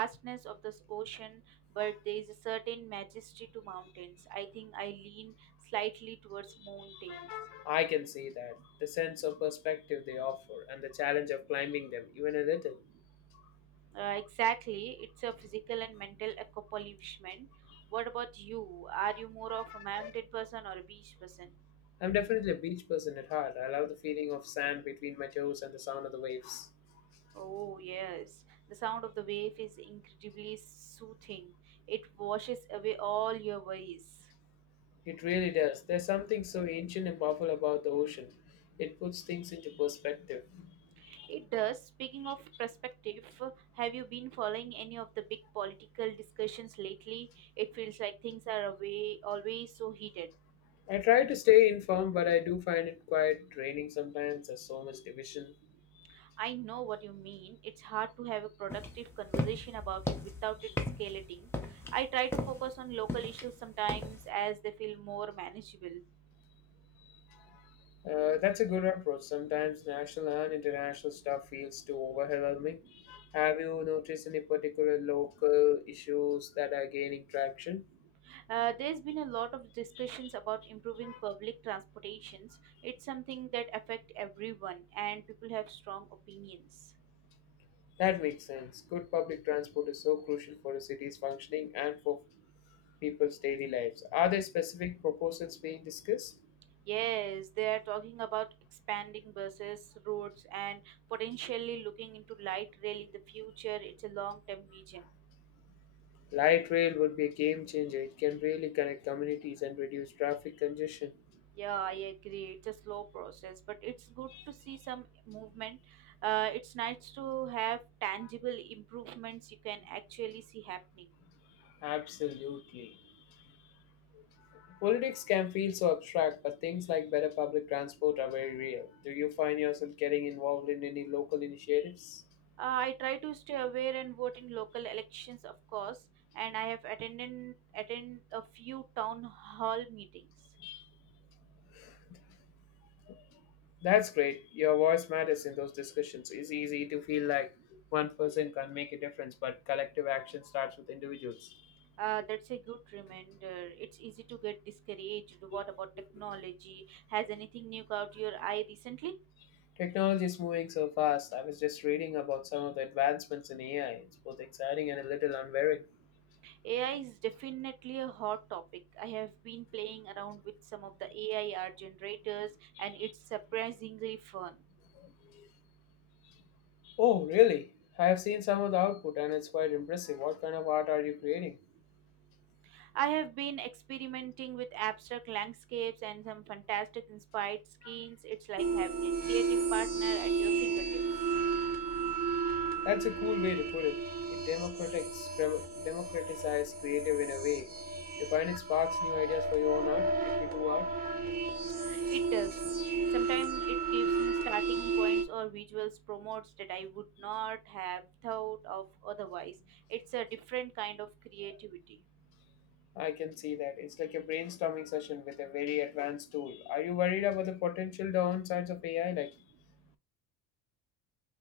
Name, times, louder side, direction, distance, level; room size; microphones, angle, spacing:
voice 1, 0.0-1.4 1.8-3.0 3.4-5.3 5.7-7.2 13.9-15.0 15.2-15.3 15.7-16.3 16.7-17.5 17.9-21.0 27.4-28.3 28.8-30.6 31.0-31.4 31.9-34.0 41.3-42.7 43.0-43.5 43.8-45.1 45.5-47.3 47.6-50.3 56.4-57.6 57.8-58.7 59.2-60.0 60.4-60.5 61.0-61.4 61.9-66.0 78.3-82.5 82.8-86.6 96.9-98.4 98.9-99.8 100.1-100.8 101.2-105.0 111.6-112.6 112.9-113.5 113.8-114.3 114.7-115.8 116.2-120.8 132.6-135.9 136.4-140.0 152.0-154.5 155.0-155.2 155.5-155.9 156.1-159.1 166.4-167.1 167.4-168.6 169.0-170.4 170.7-172.5 172.8-173.1 173.5-174.5 182.9-187.6 187.9-190.8 201.9-202.5 203.1-206.4 206.7-209.5 209.9-211.1 211.3-211.8, right 13 dB, 70° right, 0.8 m, -38 dB
voice 2, 6.9-12.8 17.7-17.8 19.6-20.1 22.0-26.7 35.1-38.3 38.8-40.7 41.0-41.3 42.2-42.3 50.9-55.5 67.5-67.6 68.0-77.8 81.0-81.2 88.0-92.2 93.0-96.3 106.3-111.1 114.3-114.5 121.8-123.0 124.5-132.2 140.6-140.9 141.7-141.9 143.1-143.2 143.8-151.6 155.5-155.6 159.8-165.8 175.0-175.5 176.8-177.7 178.0-181.6 192.8-194.0 194.3-197.7 198.2-200.9 204.0-204.6 213.0-219.3, left 12 dB, 70° left, 0.7 m, -32 dB
sound 1, 58.7-64.3, left 2 dB, 5° left, 0.7 m, -38 dB
sound 2, 188.6-205.2, right 4 dB, 25° right, 0.9 m, -33 dB
5.4 x 2.7 x 2.3 m
supercardioid pair, 105°, 39 cm